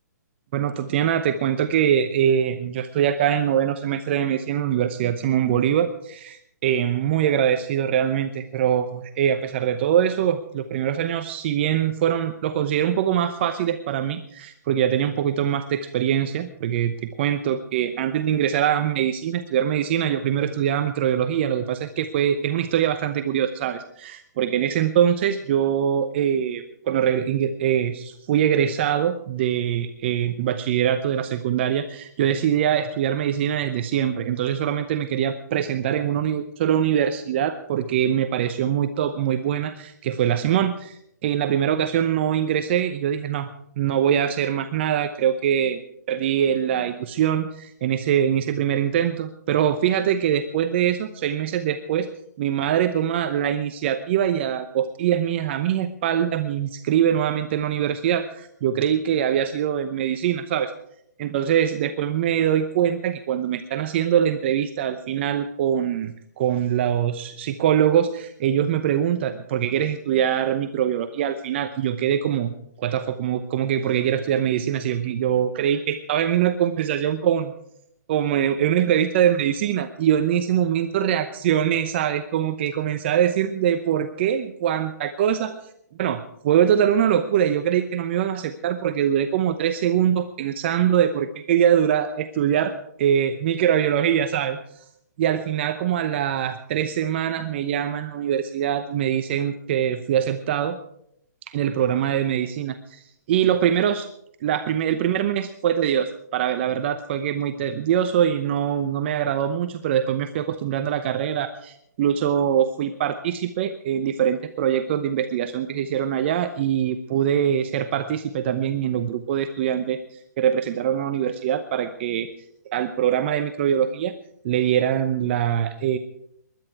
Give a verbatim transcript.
Bueno, Tatiana, te cuento que eh, yo estoy acá en noveno semestre de medicina en la Universidad Simón Bolívar, eh, muy agradecido realmente, pero eh, a pesar de todo eso, los primeros años, si bien fueron, los considero un poco más fáciles para mí, porque ya tenía un poquito más de experiencia, porque te cuento que antes de ingresar a medicina, estudiar medicina, yo primero estudiaba microbiología. Lo que pasa es que fue, es una historia bastante curiosa, ¿sabes? Porque en ese entonces yo, eh, cuando re- ingre- eh, fui egresado del de, eh, bachillerato de la secundaria, yo decidí a estudiar medicina desde siempre. Entonces solamente me quería presentar en una uni- sola universidad porque me pareció muy top, muy buena, que fue la Simón. En la primera ocasión no ingresé y yo dije, no, no voy a hacer más nada, creo que perdí la ilusión en ese, en ese primer intento. Pero fíjate que después de eso, seis meses después, mi madre toma la iniciativa y a costillas mías, a mis espaldas, me inscribe nuevamente en la universidad. Yo creí que había sido en medicina, ¿sabes? Entonces, después me doy cuenta que cuando me están haciendo la entrevista al final con, con los psicólogos, ellos me preguntan, ¿por qué quieres estudiar microbiología al final? Y yo quedé como, what the fuck, como, como que, ¿por qué quiero estudiar medicina? Si yo, yo creí que estaba en una conversación con, como en, en una entrevista de medicina, y yo en ese momento reaccioné, ¿sabes? Como que comencé a decir de por qué, cuánta cosa. Bueno, fue total una locura y yo creí que no me iban a aceptar porque duré como tres segundos pensando de por qué quería durar, estudiar eh, microbiología, ¿sabes? Y al final, como a las tres semanas, me llaman a la universidad y me dicen que fui aceptado en el programa de medicina. Y los primeros, la primer, el primer mes fue tedioso, para, la verdad fue que muy tedioso y no, no me agradó mucho, pero después me fui acostumbrando a la carrera. Incluso fui partícipe en diferentes proyectos de investigación que se hicieron allá y pude ser partícipe también en los grupos de estudiantes que representaron a la universidad para que al programa de microbiología le dieran la, eh,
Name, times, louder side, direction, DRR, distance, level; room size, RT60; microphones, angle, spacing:
voice 1, 0.5-43.5 43.8-45.8 46.1-52.1 52.4-60.7 61.2-72.5 72.8-77.5 78.1-85.5 86.0-94.6 95.2-100.8 101.5-103.0 103.3-104.1 104.4-122.3 122.7-124.1 124.4-126.0, right 9 dB, 40° right, 9 dB, 0.8 m, -23 dB
21.0 x 11.0 x 4.7 m, 0.73 s
hypercardioid pair, 150°, 10 cm